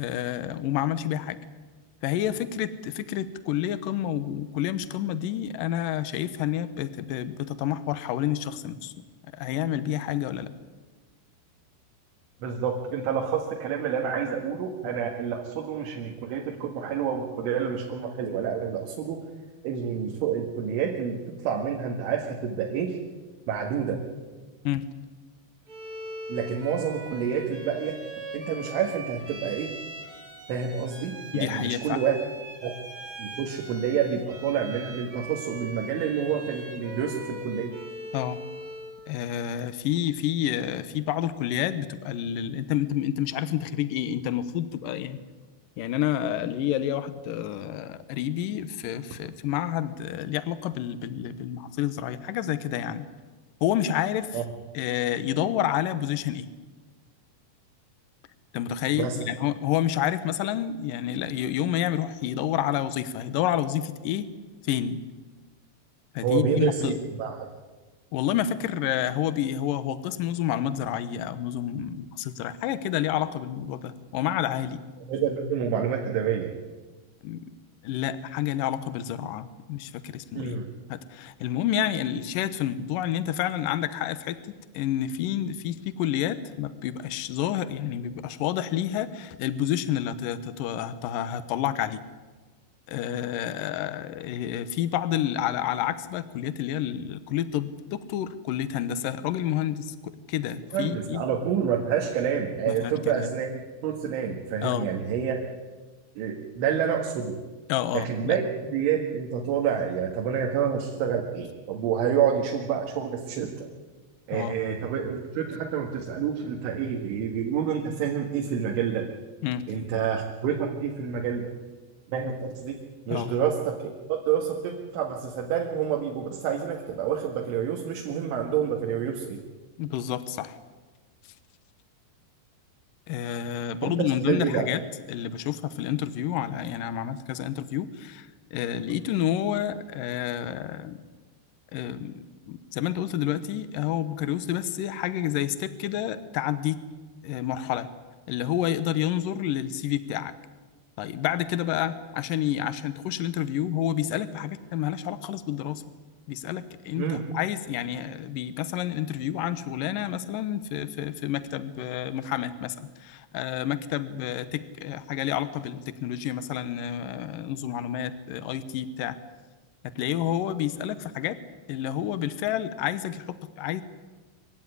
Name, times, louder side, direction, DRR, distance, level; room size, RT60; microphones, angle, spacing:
voice 1, 0.0-1.4 2.0-8.9 9.3-10.5 24.6-24.8 31.3-32.0 38.1-38.4 39.1-45.2 45.8-53.0 53.6-54.4 54.7-56.5 58.5-64.3 64.6-65.0 66.1-67.0 68.1-74.8 77.2-77.4 77.8-80.6 80.9-92.0 92.9-101.2 102.7-103.3 104.6-104.9 107.7-108.4 114.3-114.6 119.4-119.7 123.1-123.3 129.8-130.6 133.1-134.8 135.1-141.0 141.7-142.1 142.5-146.8 147.2-147.9 148.3-150.3 151.0-155.8 156.3-169.2 169.8-171.4 171.7-173.8, left 11 dB, 85° left, 13 dB, 1.9 m, -29 dB
voice 2, 12.4-19.2 19.6-23.0 23.5-24.0 26.3-28.0 28.3-29.7 30.5-32.2 32.6-32.7 33.2-37.8 54.3-54.4 58.9-59.2 66.2-67.5 75.1-76.5 80.4-80.7 100.7-105.5 106.2-107.4 107.9-113.7 114.3-119.1 119.7-121.5 122.1-122.8 123.1-129.4 133.8-133.9 134.3-134.7 157.0-157.2, right 8 dB, 80° right, 1 dB, 4.2 m, -28 dB
Bowed string instrument, 25.7-39.0, right 1 dB, 20° right, 3.4 m, -41 dB
25.5 x 16.0 x 9.9 m, 1.3 s
omnidirectional pair, 5.5 m